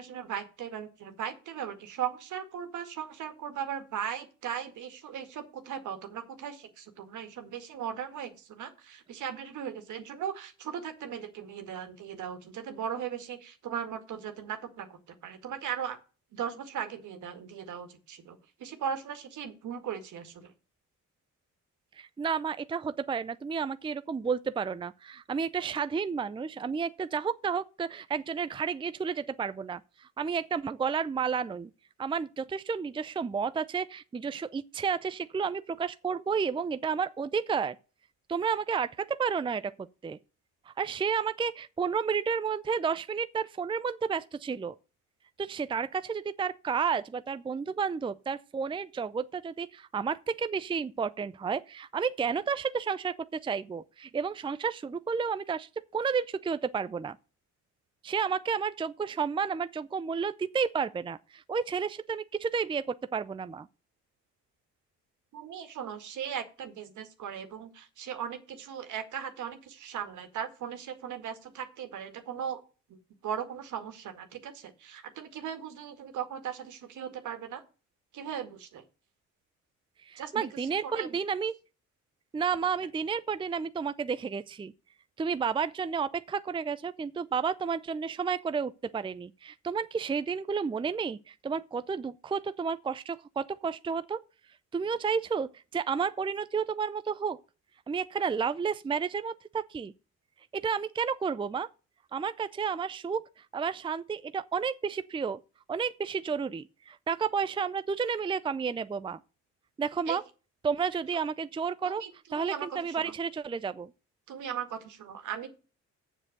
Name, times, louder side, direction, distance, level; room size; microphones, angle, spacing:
voice 1, 0.0-16.0 16.3-20.5 65.3-72.6 72.9-73.0 73.2-77.6 78.1-78.8 80.2-80.5 80.8-81.2 110.1-110.2 111.8-113.1 114.3-115.5, right 8 dB, 75° right, 2.0 m, -38 dB
voice 2, 22.0-31.7 32.0-37.8 38.3-40.2 40.7-44.8 45.4-57.2 58.0-63.7 80.0-81.5 82.3-84.7 85.2-94.2 94.7-97.4 97.9-99.9 100.5-101.7 102.1-105.4 105.7-109.2 109.8-110.2 110.6-112.0 112.3-113.9, right 6 dB, 15° right, 0.4 m, -31 dB
7.4 x 6.8 x 7.7 m
cardioid pair, 90°, 30 cm